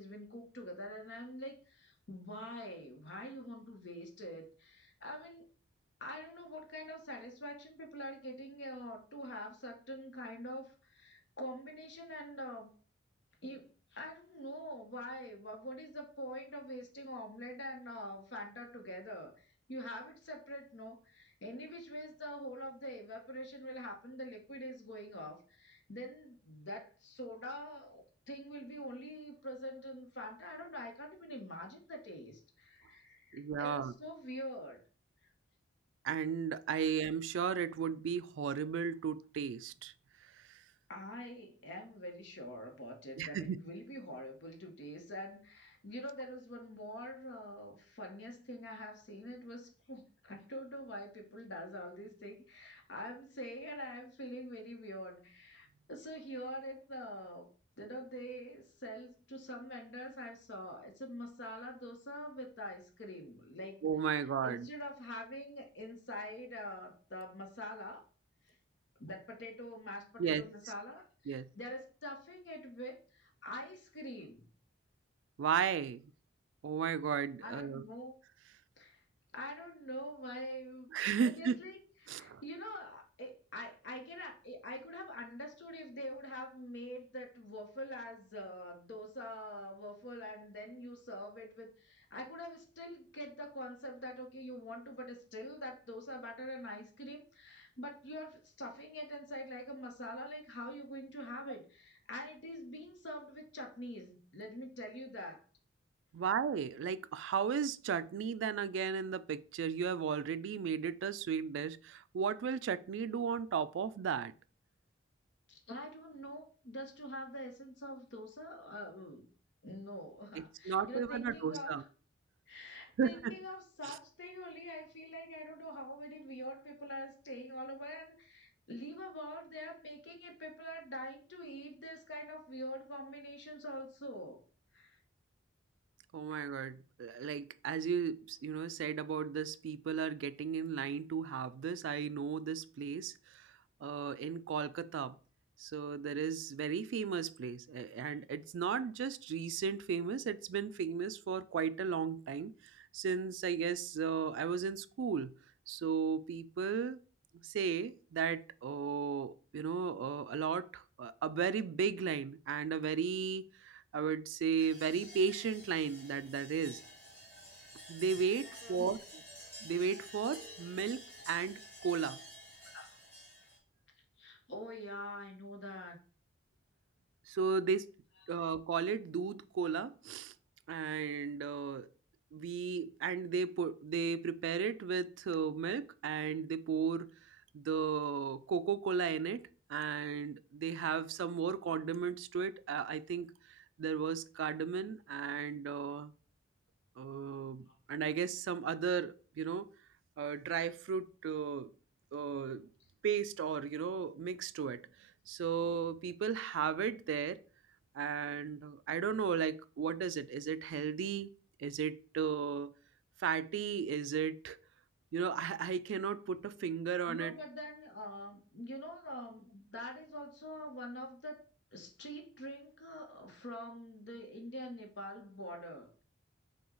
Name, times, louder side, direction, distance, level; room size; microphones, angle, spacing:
voice 1, 0.0-5.4 6.0-12.7 13.4-34.8 40.9-57.5 57.8-63.8 64.2-68.0 68.5-68.6 69.0-74.5 77.4-78.1 78.8-79.0 79.3-80.9 81.2-81.8 82.0-105.4 115.5-119.3 119.6-121.8 122.5-134.4 134.7-135.0 168.4-168.9 172.7-173.0 174.2-176.0 178.3-178.4 197.7-197.8 217.1-221.4 221.7-225.9, equal, 70° left, 1.1 m, -45 dB
voice 2, 33.3-33.9 36.0-39.9 43.2-43.6 63.8-64.7 70.2-70.4 71.3-71.5 75.4-76.0 76.6-77.8 80.9-81.6 82.1-82.4 106.1-114.3 120.4-121.8 123.0-123.3 123.8-123.9 136.1-143.5 143.8-145.2 145.6-155.3 155.7-157.0 157.4-166.8 167.9-169.0 169.6-172.2 177.3-177.9 178.3-180.3 180.7-181.9 182.3-187.1 187.5-189.4 189.7-196.1 197.0-199.7 200.2-201.7 202.1-202.7 203.0-207.4 207.9-211.3 211.6-212.7 213.2-214.6 215.1-217.4, right 7 dB, 85° right, 0.3 m, -35 dB
sound 1, 164.6-173.6, equal, 10° left, 1.2 m, -52 dB
5.7 x 2.3 x 3.8 m
head